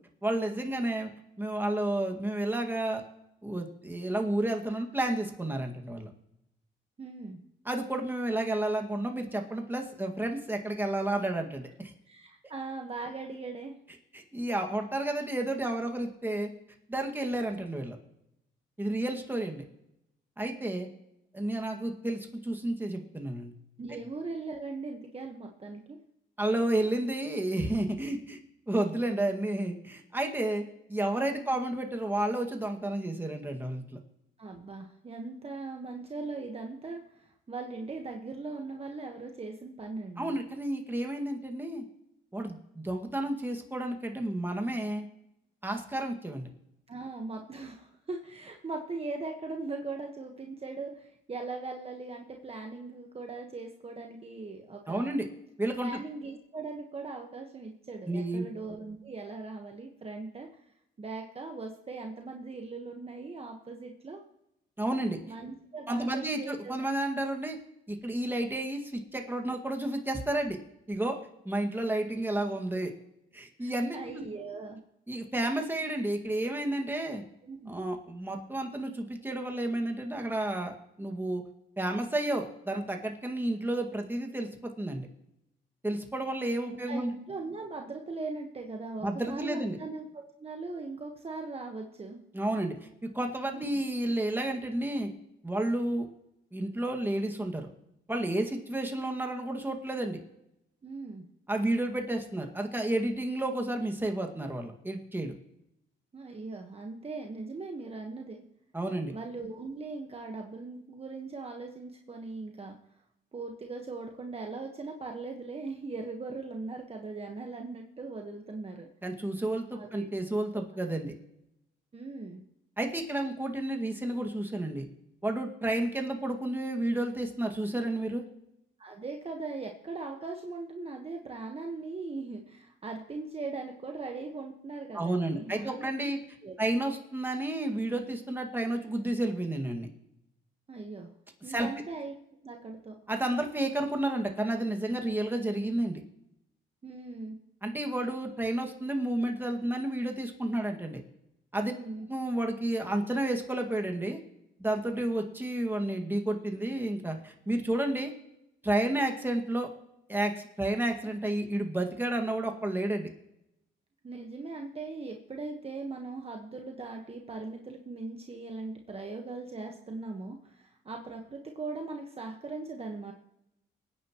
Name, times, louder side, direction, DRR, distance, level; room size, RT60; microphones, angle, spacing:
voice 1, 0.2-1.1 1.4-3.0 3.4-6.1 7.7-11.9 14.1-16.5 16.9-18.0 18.8-19.6 20.4-20.9 21.3-23.5 23.9-24.0 26.4-28.4 28.7-34.0 40.2-41.8 42.3-45.1 45.6-46.5 54.9-55.3 55.6-56.0 58.1-58.5 64.8-65.2 65.9-67.6 67.9-70.6 70.9-71.2 71.5-72.9 73.3-74.2 75.1-77.2 77.7-81.4 81.8-85.1 85.8-87.1 89.0-89.8 92.3-92.7 93.0-95.1 95.4-96.1 96.5-97.7 98.1-100.2 101.5-105.3 108.7-109.1 119.0-121.1 122.8-124.9 125.2-128.2 134.9-136.2 136.6-139.9 141.5-141.7 143.1-146.0 147.6-151.0 151.5-151.7 152.1-154.2 154.6-158.1 158.6-159.7 160.1-163.1, right 1 dB, 10° right, 2 dB, 2.0 m, -31 dB
voice 2, 7.0-7.4 12.1-13.7 23.8-26.0 31.1-31.5 34.4-40.4 46.9-55.1 55.8-60.5 61.0-64.2 65.3-66.9 73.6-74.8 77.4-77.8 86.7-92.2 93.5-93.8 100.8-101.3 106.1-108.4 109.1-112.8 113.3-118.9 119.7-120.1 120.3-120.7 121.9-122.4 128.8-136.1 136.4-136.6 140.7-141.1 141.4-142.1 142.4-142.9 146.8-147.4 151.6-152.1 164.0-173.1, right 3 dB, 30° right, 2 dB, 1.4 m, -40 dB
23.5 x 9.7 x 3.1 m, 0.83 s
cardioid pair, 90°, 20 cm